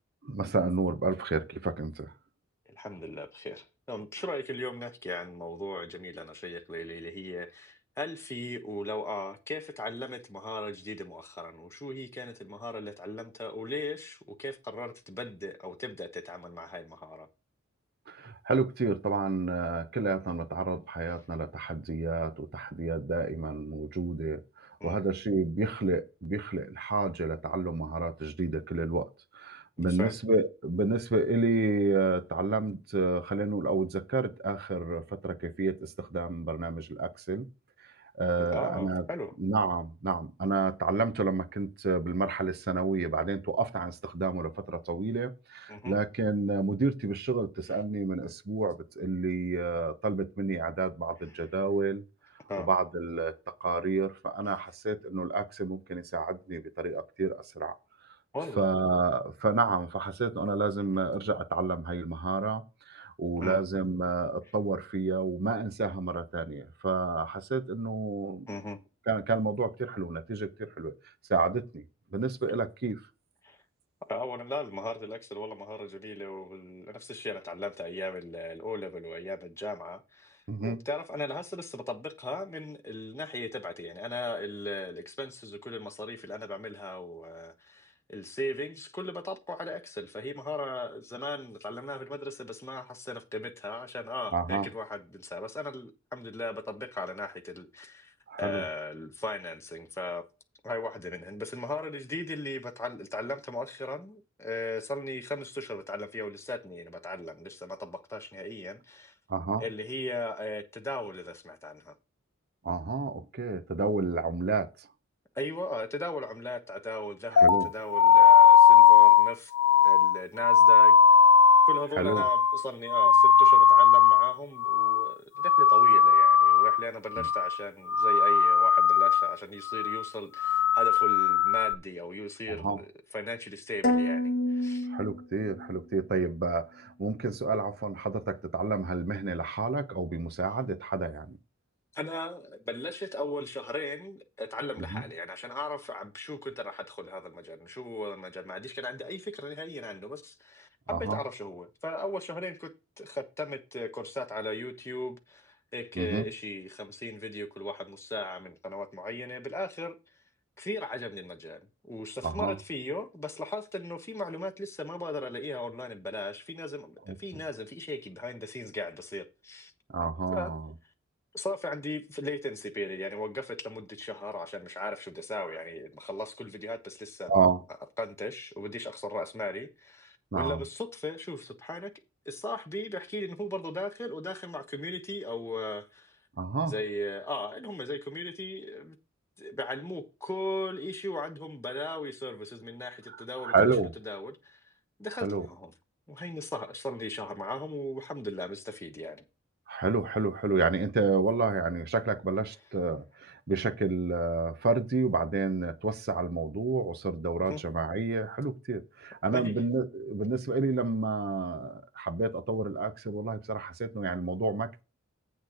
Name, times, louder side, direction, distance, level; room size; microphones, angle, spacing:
voice 1, 0.2-2.1 18.1-29.1 29.3-37.5 38.2-39.0 39.4-52.0 52.7-53.3 53.6-57.7 58.6-62.6 62.9-68.5 69.1-70.9 71.3-71.8 72.1-73.0 80.5-80.8 94.3-94.7 98.3-98.6 109.3-109.6 112.6-114.7 117.3-117.7 122.0-122.2 127.2-127.3 132.6-132.8 134.9-141.4 144.8-145.0 150.9-151.2 156.0-156.2 162.2-162.5 169.9-170.6 177.3-177.6 180.3-180.6 186.4-186.7 193.1-193.9 195.2-195.5 199.7-214.8, right 3 dB, 50° right, 0.8 m, -30 dB
voice 2, 2.7-17.3 24.8-25.0 29.8-30.2 38.5-39.3 45.7-46.0 52.5-52.7 58.3-58.6 63.4-63.6 68.5-68.8 73.4-73.6 74.1-100.2 100.6-109.1 109.6-111.9 115.3-119.5 119.8-121.3 121.7-134.9 141.9-152.7 153.0-159.9 160.6-161.6 161.9-169.7 170.3-170.5 171.3-177.3 178.0-181.9 182.3-186.2 186.7-189.0 189.4-193.8 194.0-194.6 195.0-195.7 196.1-199.2 207.5-207.6 209.3-209.5, left 1 dB, 15° left, 1.1 m, -38 dB
sound 1, 117.4-124.3 124.6-125.1 125.4-126.8 127.1-127.6 127.9-129.3 129.7-130.0 130.4-131.7, left 8 dB, 80° left, 0.4 m, -19 dB
sound 2, 133.8-135.8, left 1 dB, 45° left, 2.0 m, -28 dB
8.1 x 6.5 x 4.9 m
head